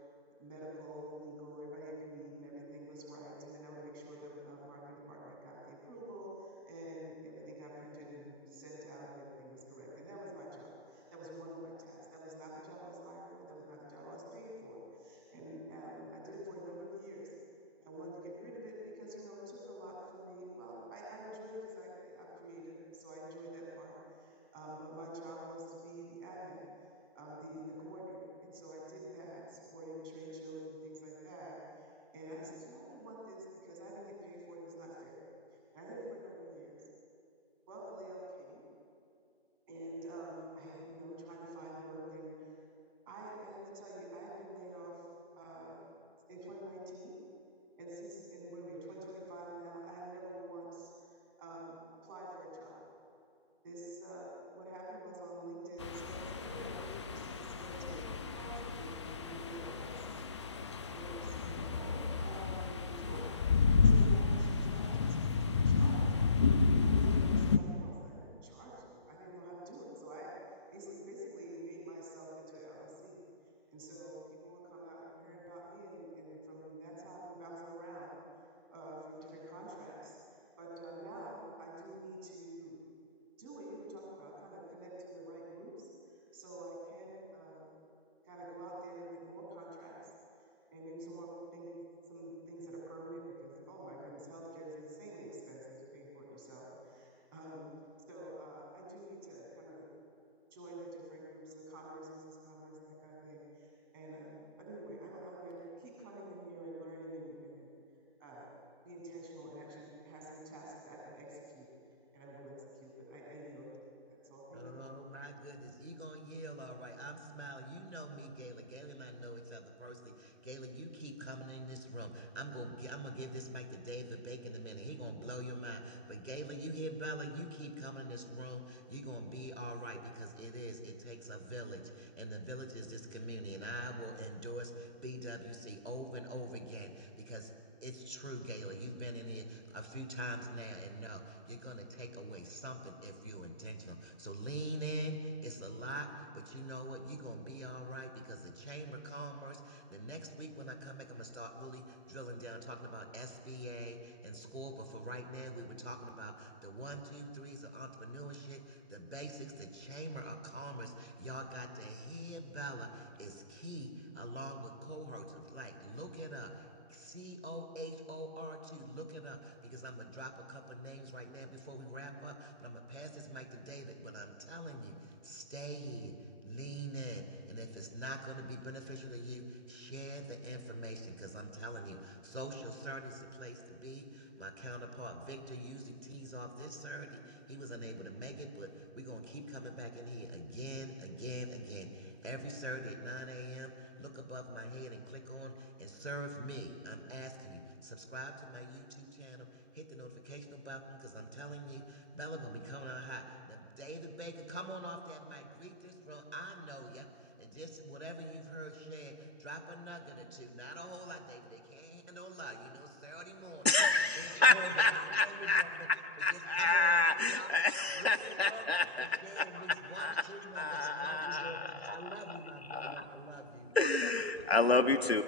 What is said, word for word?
medical, legal, everybody had to meet and everything was right. And then I would make sure the uh, marketing department got the approval and everything got printed and sent out and everything was correct. And that was my job. That was one of my tasks. That was not the job I was hired for. That was not the job I was paid for. And um, I did it for a number of years. I wanted to get rid of it because, you know, it took a lot for me. Well, I, I enjoy designing. I'm creative, so I enjoyed that part. Um, but my job was to be the admin, um, the the coordinator. And so I did that, supporting trade shows and things like that. And I said, you know, I don't want this because I didn't get paid for it and it's not fair. And I did it for a number of years. Well, the layoff came and um, I had, you know, trying to find work. And I, I have to tell you, I had been laid off uh, in twenty nineteen. And since, and what are we, twenty twenty-five now, I have never once um, applied for a job. This, uh, what happened was on LinkedIn, this went everywhere. This went to hard charge you. I didn't know how to do it. So I basically, basically made myself into an L L C. And so people would come out and hear about me. And, and from that's how I've been bouncing around uh, from different contracts. But uh, now I do need to do what you were talking about, kind of connect to the right groups so I can um, kind of go out there and get more contracts and maybe some more things, some things that are permanent because, oh my goodness, healthcare is insanely expensive to pay for it yourself. Um, so uh, I do need to kind of join the different groups, the commerce, business commerce, that kind of thing. And um, but anyway, I'm, I'm going to keep coming in here and learning and, and uh, be intentional and actually have some tasks that I can execute. And I will execute, but I, I yield. That's all. Thank you. Oh my goodness, you gonna yield, all right. I'm smiling. You know me, Gayla. Gayla and I know each other personally. Gayla, you keep coming in this room. I'm gonna I'm gonna give this mic to David Bacon in a minute. He gonna blow your mind. But Gayla, you hear Bella, you keep coming in this room. You're gonna be all right because it is. It takes a village, and the village is this community. And I will endorse B W C over and over again because it's true, Gayla. You've been in here a few times now, and no, you're gonna take away something if you're intentional. So lean in. It's a lot, but you know what? You're gonna be all right because the Chamber of Commerce. The next week when I come back, I'm gonna start really drilling down, talking about S B A and SCORE. But for right now, we were talking about the one, two, threes of entrepreneurship, the basics. The Chamber of Commerce. Y'all got to hear Bella is key, along with cohorts. Like, look it up. C O H O R T, look it up, because I'm going to drop a couple names right now before we wrap up, but I'm going to pass this mic to David, but I'm telling you, stay here, lean in, and if it's not going to be beneficial to you, share the information, because I'm telling you, social Saturday is the place to be. My counterpart, Victor, usually tees off this Saturday. He was unable to make it, but we're going to keep coming back in here again, again, again. Every Saturday at nine A M, look above my head and click on and serve me. I'm asking you, subscribe to my YouTube channel, hit the notification button, because I'm telling you, Bella gonna be coming out hot. Now, David Baker, come on off that mic, greet this room. I know ya, and just whatever you've heard, share, drop a nugget or two. Not a whole lot, David. They can't handle a lot, you know, Saturday morning. I love you, my brother. I love you. I love you too.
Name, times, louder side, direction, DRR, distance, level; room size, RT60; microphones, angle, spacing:
voice 1, 0.4-17.3 17.8-35.2 35.7-36.7 37.7-38.6 39.7-42.6 43.1-45.1 45.4-45.8 46.3-47.2 47.8-52.8 53.6-60.1 60.9-63.3 63.7-66.3 66.8-73.2 73.7-82.8 83.4-87.7 88.2-90.0 90.3-91.7 92.1-97.7 98.1-99.9 100.5-107.7 108.2-108.5 108.8-111.7 112.1-113.7 114.1-114.9, right 1 dB, 20° right, -3 dB, 7.6 m, -48 dB
sound 1, 55.8-67.6, left 4 dB, 25° left, 1.1 m, -31 dB
voice 2, 114.5-137.5 137.8-213.7 214.0-215.9 216.2-217.6 217.9-221.6 221.9-223.7, right 1 dB, 80° right, 6 dB, 4.5 m, -44 dB
voice 3, 213.7-215.6 216.2-219.6 220.0-220.1 220.6-222.0 222.3-222.4 222.7-223.0 223.8-225.2, left 3 dB, 70° left, 8 dB, 1.9 m, -29 dB
24.5 x 23.5 x 9.7 m, 2.5 s
figure-of-eight pair, 150°, 33 cm